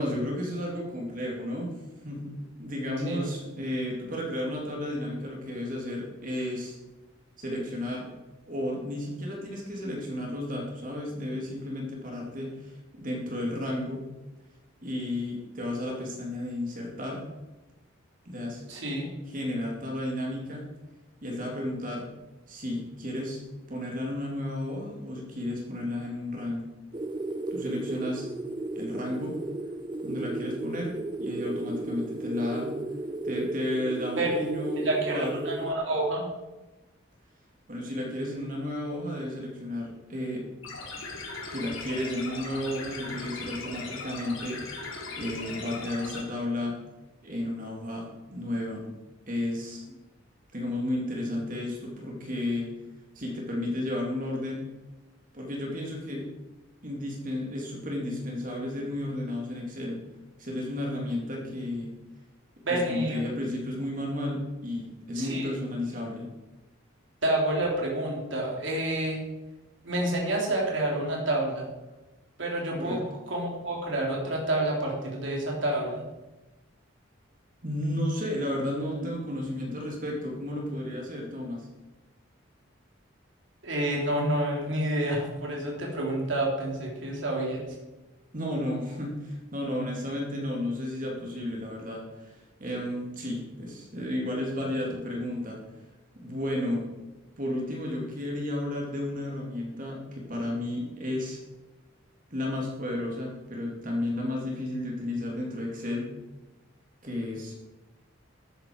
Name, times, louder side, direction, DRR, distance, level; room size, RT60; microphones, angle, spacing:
voice 1, 0.0-1.8 2.0-6.8 7.4-8.1 8.5-14.1 14.8-17.3 18.2-18.7 19.3-20.6 21.2-22.1 22.5-23.4 23.7-26.7 27.5-28.3 28.7-29.4 30.0-32.7 33.2-35.5 37.7-40.5 41.5-44.6 45.2-46.8 47.2-48.9 49.3-49.8 50.5-52.7 53.1-54.7 55.3-56.3 56.8-60.0 60.4-61.9 62.7-66.3 72.8-73.0 77.6-81.7 88.3-95.6 96.2-96.9 97.4-101.4 102.3-106.1 107.0-107.5, left 1 dB, 40° right, -1 dB, 2.7 m, -33 dB
voice 2, 18.7-19.1 34.2-34.4 34.8-36.2 62.6-63.2 65.1-65.6 67.2-69.2 69.8-71.7 72.4-73.0 73.3-76.0 83.6-87.6, right 1 dB, 65° right, -2 dB, 3.5 m, -28 dB
sound 1, 26.9-35.7, right 2 dB, 25° right, 0.4 m, -34 dB
sound 2, 40.6-46.2, left 3 dB, 80° left, 3.0 m, -39 dB
13.0 x 10.0 x 4.7 m, 1.1 s
head